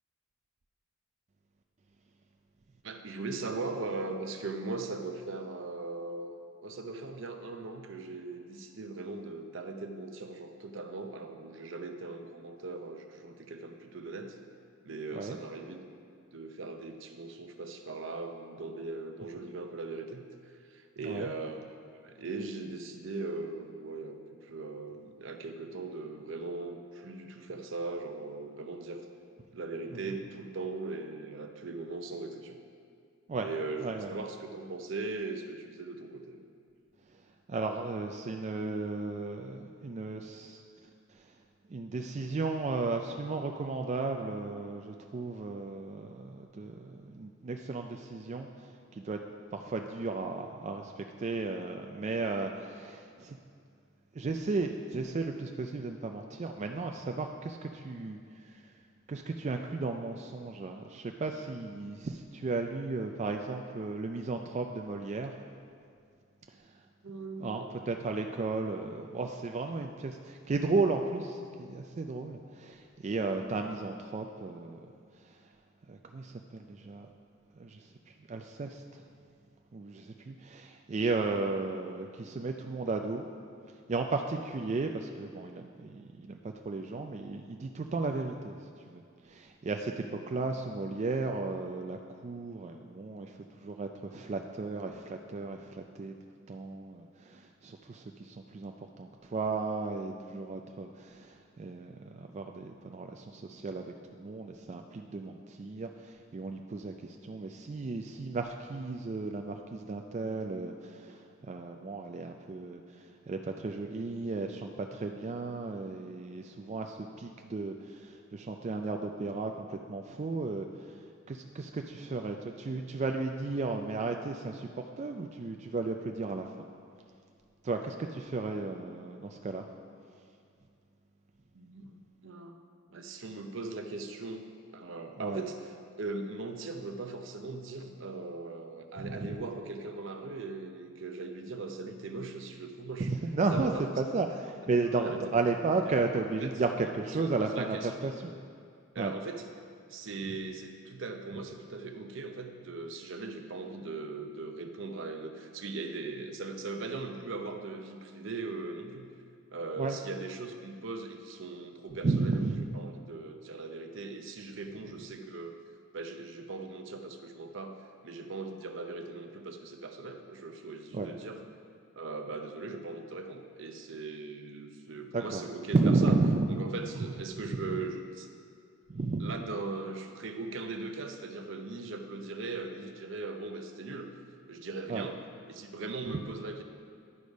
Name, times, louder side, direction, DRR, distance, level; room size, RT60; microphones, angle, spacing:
voice 1, 2.8-6.3 6.6-14.4 14.8-15.8 16.3-20.3 20.7-21.6 22.0-29.0 29.5-32.6 33.4-36.4 67.0-67.7 90.0-90.2 131.5-132.0 132.2-132.6 132.9-134.5 134.7-143.1 143.5-143.8 144.9-145.2 145.9-146.0 146.4-146.5 146.8-148.2 148.9-149.5 149.9-159.1 159.5-165.5 165.9-167.8 168.0-171.4 172.0-176.2 176.5-178.3 179.2-184.1 184.5-185.2 185.5-186.6, right 3 dB, 65° right, 6 dB, 0.7 m, -39 dB
voice 2, 21.0-21.3 33.3-33.5 33.8-34.1 37.5-40.6 41.1-41.2 41.7-49.2 49.5-53.4 54.2-58.6 59.1-65.3 67.4-74.9 75.9-77.1 77.6-79.0 79.7-83.2 83.9-88.5 88.9-96.1 96.5-98.7 99.0-103.8 104.1-121.0 121.3-124.7 125.0-126.5 127.6-129.6 135.2-135.4 139.0-139.4 143.0-148.3 149.0-149.1 159.8-160.0 162.0-162.7 170.9-171.1 175.1-175.4 175.7-176.7 178.9-179.3 184.9-185.1 186.1-186.2, right 3 dB, 35° right, 4 dB, 0.3 m, -34 dB
11.0 x 5.0 x 5.2 m, 2.3 s
head